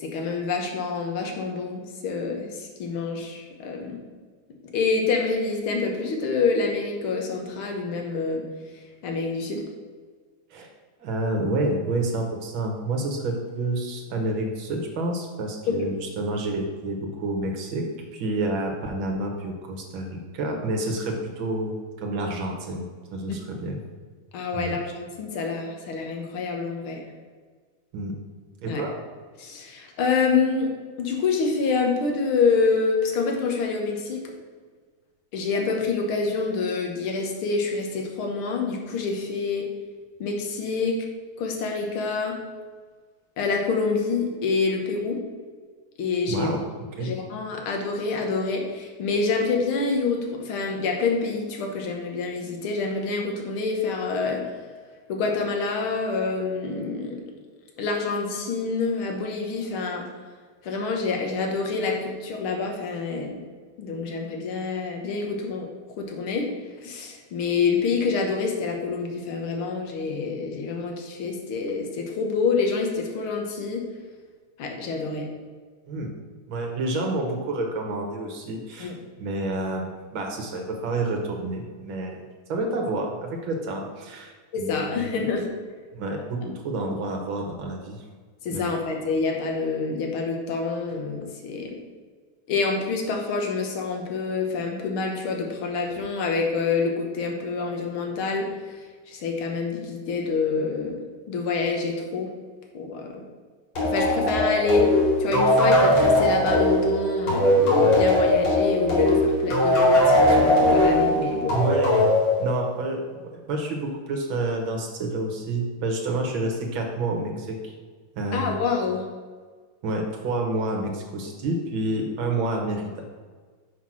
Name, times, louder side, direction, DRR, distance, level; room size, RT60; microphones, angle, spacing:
voice 1, 0.0-4.0 4.7-8.4 9.0-9.6 15.7-15.9 24.3-27.0 28.6-28.8 29.4-30.7 31.0-34.3 35.3-39.7 40.2-41.0 41.4-42.4 43.4-45.2 46.0-46.5 47.0-54.4 55.1-57.2 57.8-60.1 60.6-63.4 63.8-65.7 66.0-66.5 66.8-73.8 74.6-75.3 78.8-78.9 84.5-85.5 86.4-86.5 88.4-91.8 92.5-98.8 99.1-101.0 101.3-102.3 102.7-103.2 103.8-104.9 105.2-111.6 118.3-119.0, left 4 dB, 90° left, 2 dB, 2.0 m, -27 dB
voice 2, 11.0-17.9 18.1-22.9 23.1-23.8 24.5-24.8 27.9-28.2 28.6-28.9 46.3-46.6 47.0-47.1 75.9-76.1 76.5-78.9 79.2-82.2 82.5-85.2 85.9-88.0 88.5-88.7 111.5-112.1 112.4-117.7 118.2-118.6 119.8-123.0, right 2 dB, 75° right, 2 dB, 1.9 m, -29 dB
sound 1, 103.8-113.0, left 1 dB, 70° left, 3.5 m, -20 dB
5.8 x 5.7 x 6.1 m, 1.5 s
omnidirectional pair, 2.3 m